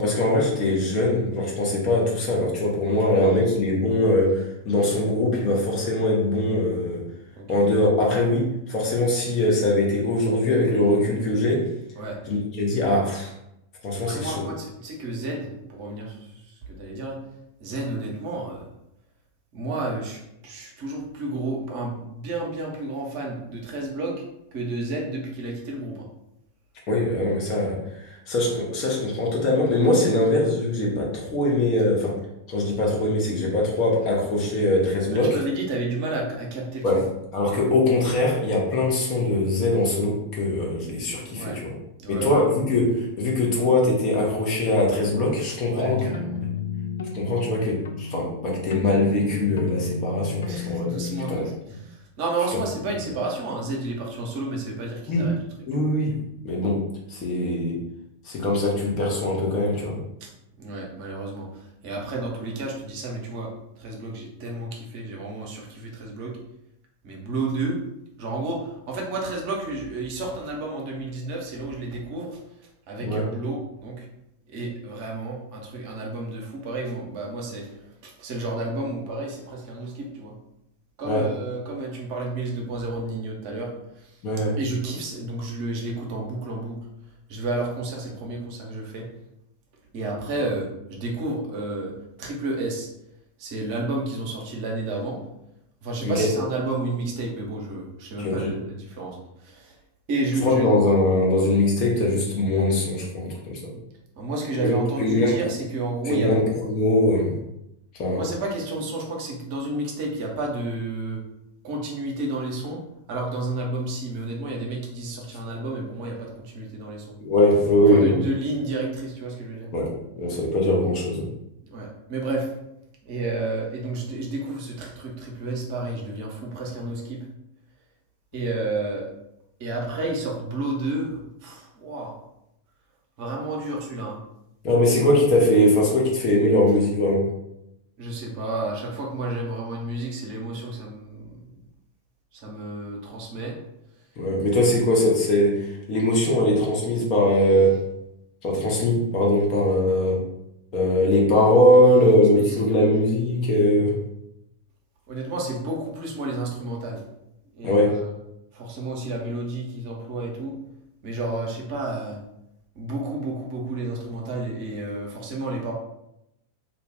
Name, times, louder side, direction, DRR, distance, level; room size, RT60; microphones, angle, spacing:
voice 1, 0.0-7.1 7.5-11.7 12.3-13.3 13.8-14.3 26.9-27.8 28.0-32.2 32.5-35.4 36.8-37.1 37.3-41.7 42.1-46.1 47.1-51.0 51.3-51.5 55.1-55.3 55.7-57.8 58.2-60.0 73.0-73.3 81.0-81.3 84.2-84.6 96.0-96.3 98.2-98.6 100.4-103.7 104.5-104.7 105.0-105.5 106.1-107.4 108.0-108.2 117.2-118.2 119.7-121.3 134.6-137.3 144.2-147.8 148.4-150.2 150.7-154.0 157.6-157.9, left 1 dB, 40° left, -2 dB, 0.8 m, -21 dB
voice 2, 14.1-17.2 17.6-18.7 19.5-24.2 24.5-26.1 35.1-37.0 41.3-41.6 42.0-42.4 45.6-46.4 50.5-51.5 51.8-55.4 55.8-55.9 60.2-60.3 60.6-63.5 63.8-66.4 67.0-67.8 68.2-72.4 72.9-74.1 74.5-80.3 81.0-83.7 84.0-84.2 84.6-86.8 87.3-89.1 89.9-91.9 92.2-92.9 93.4-95.2 95.8-99.7 100.1-100.7 104.2-106.3 108.2-111.2 111.6-112.8 113.1-117.2 117.9-119.7 121.7-122.5 123.0-127.3 128.3-129.1 129.6-132.1 133.2-134.2 138.0-141.4 142.3-143.5 152.3-152.9 155.1-157.0 157.5-158.1 158.5-160.5 161.0-162.2 162.7-165.7, right 2 dB, 45° right, -1 dB, 0.7 m, -31 dB
sound 1, 45.9-51.4, left 5 dB, 65° left, 0.3 m, -31 dB
2.4 x 2.3 x 3.4 m, 0.83 s
figure-of-eight pair, 90°, 0 cm